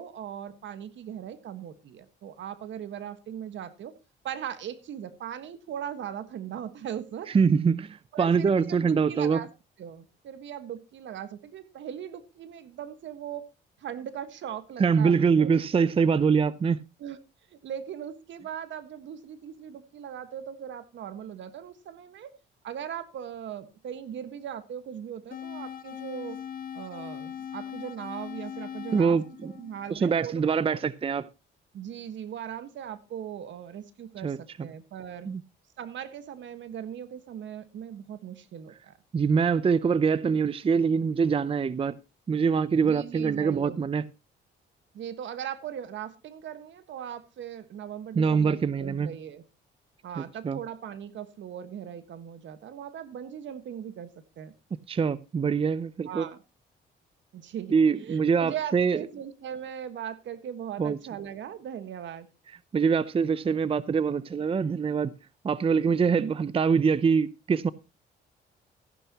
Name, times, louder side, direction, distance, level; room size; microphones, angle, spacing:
voice 1, 0.0-3.9 4.2-7.3 8.1-9.5 9.8-13.5 13.8-15.9 17.0-17.2 17.5-22.3 22.6-26.4 26.7-29.2 29.6-30.8 31.7-35.3 35.8-39.0 42.8-43.8 44.9-49.4 50.0-54.5 56.0-56.4 57.3-62.3, right 9 dB, 70° right, 1.5 m, -39 dB
voice 2, 7.3-9.4 14.8-16.8 28.9-29.5 29.9-31.3 34.2-34.7 35.3-35.4 39.1-42.0 42.3-44.0 48.2-49.1 50.2-50.6 54.9-56.3 57.7-59.0 60.8-61.0 62.7-65.1 65.4-67.7, right 6 dB, 30° right, 0.5 m, -24 dB
sound 1, 25.3-30.3, left 9 dB, 45° left, 1.0 m, -40 dB
14.5 x 11.5 x 2.9 m
cardioid pair, 90°, 20 cm